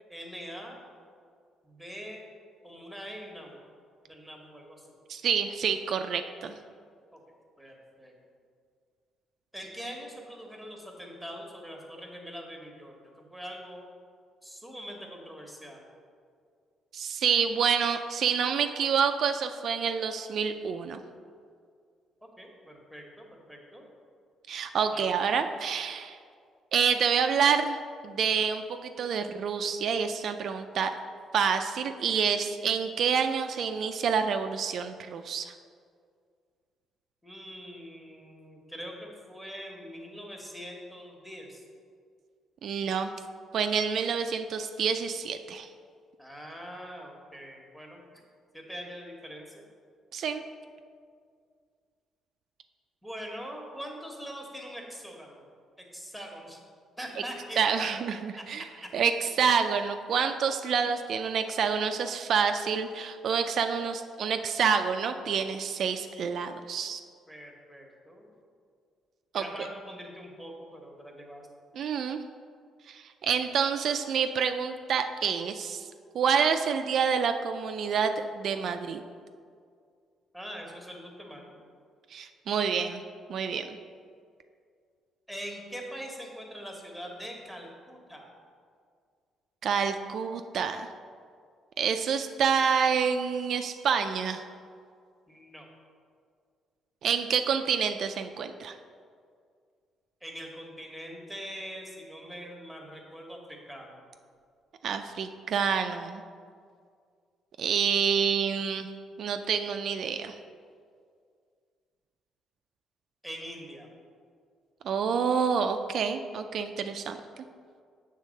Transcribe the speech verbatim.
N A B como una E, no, del NAM o algo así. Sí, sí, correcto. Ok, perfecto. ¿En qué año se produjeron los atentados sobre las Torres Gemelas de New York? Esto fue algo sumamente controversial. Sí, bueno, si no me equivoco, eso fue en el dos mil uno. Ok, perfecto, perfecto. Ok, ahora eh, te voy a hablar de un poquito de Rusia y es una pregunta fácil y es ¿en qué año se inicia la Revolución Rusa? Mm, creo que fue en mil novecientos diez. No, fue en el mil novecientos diecisiete. Ah, ok, bueno, siete años de diferencia. Sí. Bueno, ¿cuántos lados tiene un hexágono? Hexágono. Hexágono. Hexágono. ¿Cuántos lados tiene un hexágono? Eso es fácil. Un hexágono, un hexágono tiene seis lados. Perfecto. Okay. Para confundirte un poco, pero te la llevaste. Mm. Entonces, mi pregunta es, ¿cuál es el Día de la Comunidad de Madrid? Ah, eso es el dos de mayo. Muy bien, muy bien. ¿En qué país se encuentra la ciudad de Calcuta? Calcuta. ¿Eso está en España? No. ¿En qué continente se encuentra? En el continente, si no me mal recuerdo, africano. Africano. Y no tengo ni idea. En India. Oh, ok, ok, interesante.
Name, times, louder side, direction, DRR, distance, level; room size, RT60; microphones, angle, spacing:
voice 1, 0.1-0.8 1.6-2.2 2.6-3.6 4.0-4.9 7.1-7.2 7.6-8.1 9.5-13.9 14.4-15.9 22.4-23.8 24.9-25.1 37.2-41.6 46.2-48.0 48.5-49.6 53.0-55.4 55.8-56.6 57.0-58.0 58.4-58.5 58.8-58.9 67.3-68.3 69.3-71.5 80.3-81.5 85.3-88.3 95.3-95.7 100.2-103.4 103.6-104.0 113.2-113.9, equal, ahead, 1 dB, 1.2 m, -43 dB
voice 2, 5.1-6.5 16.9-21.0 24.5-26.2 26.7-27.8 28.0-30.9 31.3-35.5 42.6-43.1 43.5-45.7 50.1-50.4 57.6-58.6 58.9-67.0 69.3-69.4 71.7-72.2 72.9-75.8 76.1-79.0 82.1-83.0 83.3-83.8 89.6-90.9 91.8-94.4 97.0-98.7 104.8-106.2 107.6-108.9 109.2-110.3 114.8-117.2, right 6 dB, 60° right, 7 dB, 0.3 m, -28 dB
7.4 x 3.6 x 6.4 m, 2.1 s
cardioid pair, 115°, 0 cm